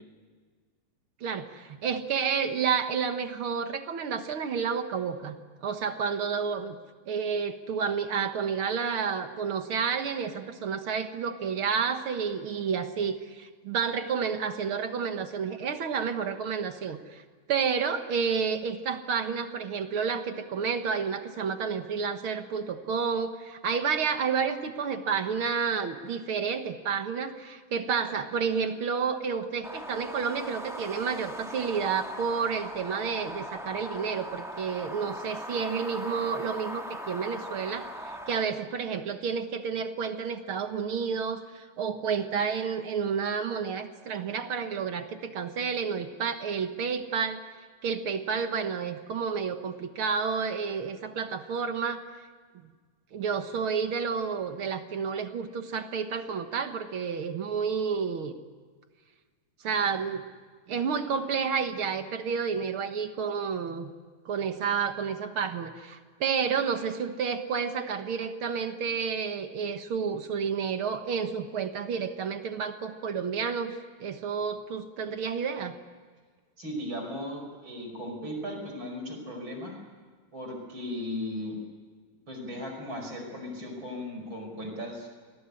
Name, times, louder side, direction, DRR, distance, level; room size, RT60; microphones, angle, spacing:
voice 1, 1.2-6.7 7.1-17.2 17.5-47.4 47.8-52.0 53.1-58.4 59.6-60.2 60.7-63.9 64.2-75.8, right 6 dB, 55° right, 8 dB, 1.7 m, -30 dB
sound 1, 29.6-38.4, equal, ahead, 2.0 m, -39 dB
voice 2, 76.6-79.8 80.3-81.6 82.3-85.1, left 1 dB, 35° right, 3 dB, 5.7 m, -37 dB
27.0 x 20.0 x 9.8 m, 1.5 s
omnidirectional pair, 3.8 m